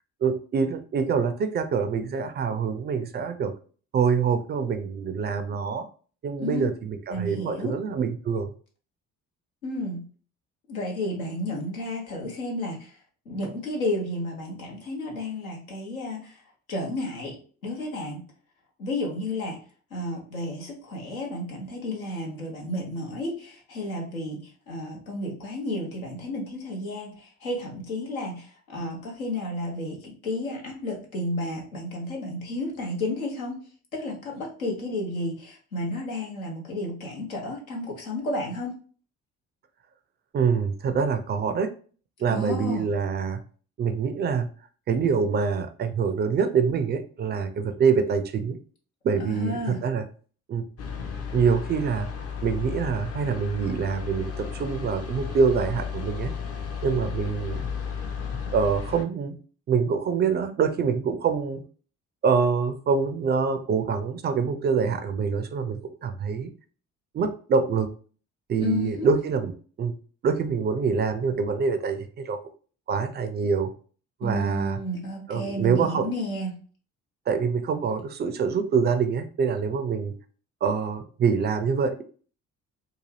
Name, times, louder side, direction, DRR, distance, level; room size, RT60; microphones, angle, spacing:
voice 1, 0.2-3.5 3.9-5.8 6.2-8.5 40.3-41.7 42.2-43.4 43.8-44.5 44.9-48.6 49.0-50.1 50.5-50.6 51.3-52.1 52.4-56.3 56.8-57.7 58.5-59.4 59.7-61.6 62.2-66.5 67.1-67.9 68.5-69.5 69.8-69.9 70.2-72.4 72.9-73.7 74.2-74.8 75.3-76.1 77.3-80.1 80.6-82.0, right 5 dB, 25° right, 9 dB, 0.3 m, -25 dB
voice 2, 7.1-7.8 9.6-10.1 10.7-12.9 13.3-16.4 16.7-18.2 18.8-19.6 19.9-33.6 33.9-38.8 42.3-42.9 49.2-49.8 68.6-69.1 74.2-76.6, left 1 dB, 80° left, -1 dB, 0.7 m, -32 dB
sound 1, 50.8-59.0, left 6 dB, 35° left, 0.5 m, -34 dB
2.7 x 2.3 x 3.1 m, 0.41 s
figure-of-eight pair, 40°, 41 cm